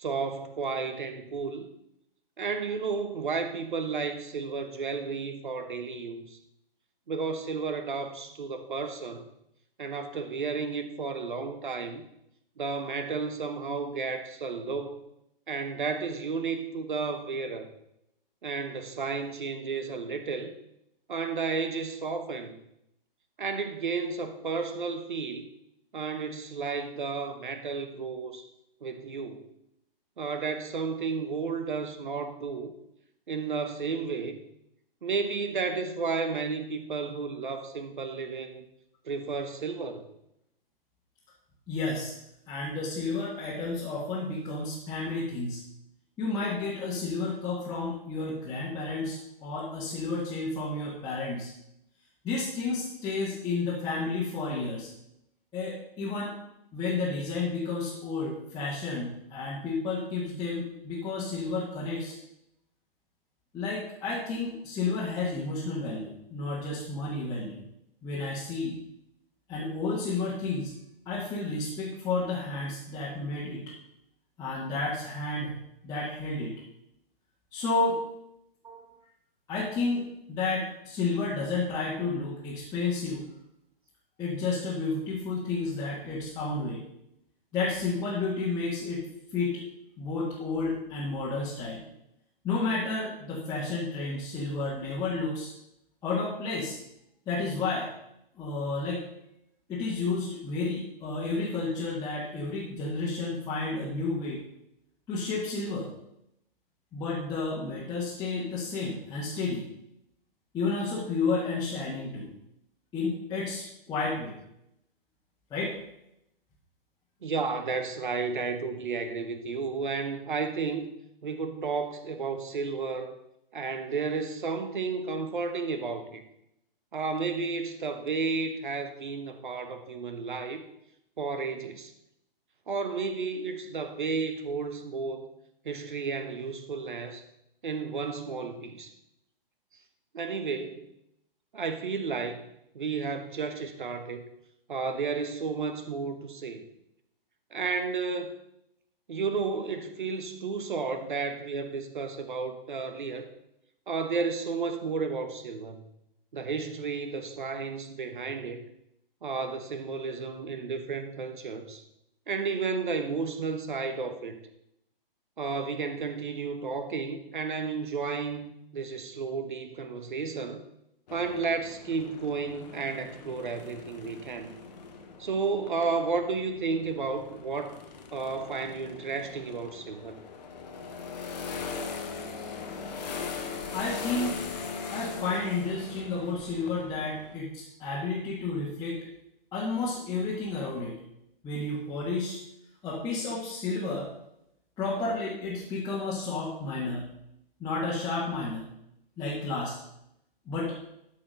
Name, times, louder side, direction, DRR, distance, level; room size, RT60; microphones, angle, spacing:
voice 1, 0.0-1.7 2.4-6.4 7.1-9.2 9.8-12.0 12.6-15.0 15.5-17.7 18.4-20.5 21.1-22.5 23.4-25.5 25.9-28.4 28.8-29.5 30.2-32.7 33.3-34.4 35.0-38.6 39.0-40.0 78.6-79.0 117.2-120.9 121.2-123.2 123.5-126.2 126.9-130.7 131.2-131.9 132.7-135.3 135.6-137.2 137.6-138.9 140.1-140.9 141.5-142.5 142.7-144.3 144.7-146.7 147.5-148.3 149.1-153.3 153.9-155.9 156.3-158.6 159.2-161.8 162.3-164.4 165.4-170.6 171.1-174.6 175.2-177.8 178.1-180.1, right 4 dB, 60° right, 8 dB, 1.3 m, -32 dB
voice 2, 41.7-42.1 42.5-45.6 46.2-51.5 52.2-54.9 55.5-56.3 56.7-62.1 63.5-67.6 68.0-68.8 69.5-70.7 71.0-73.7 74.4-76.5 77.5-78.0 79.5-83.3 84.2-86.8 87.5-89.0 89.3-89.6 90.0-91.8 92.4-95.5 96.0-96.8 97.3-97.9 98.3-99.0 99.7-104.4 105.1-105.9 106.9-109.6 110.5-112.3 112.9-114.3 115.5-115.8 183.7-184.4 184.9-189.0 189.5-190.9 191.4-192.4 192.8-194.1 194.8-197.1 197.6-198.7 199.2-199.8 200.4-200.7, left 3 dB, 10° left, -7 dB, 1.7 m, -31 dB
sound 1, 171.1-187.4, left 5 dB, 45° left, 1.3 m, -40 dB
12.0 x 4.8 x 5.2 m, 0.80 s
figure-of-eight pair, 125°, 29 cm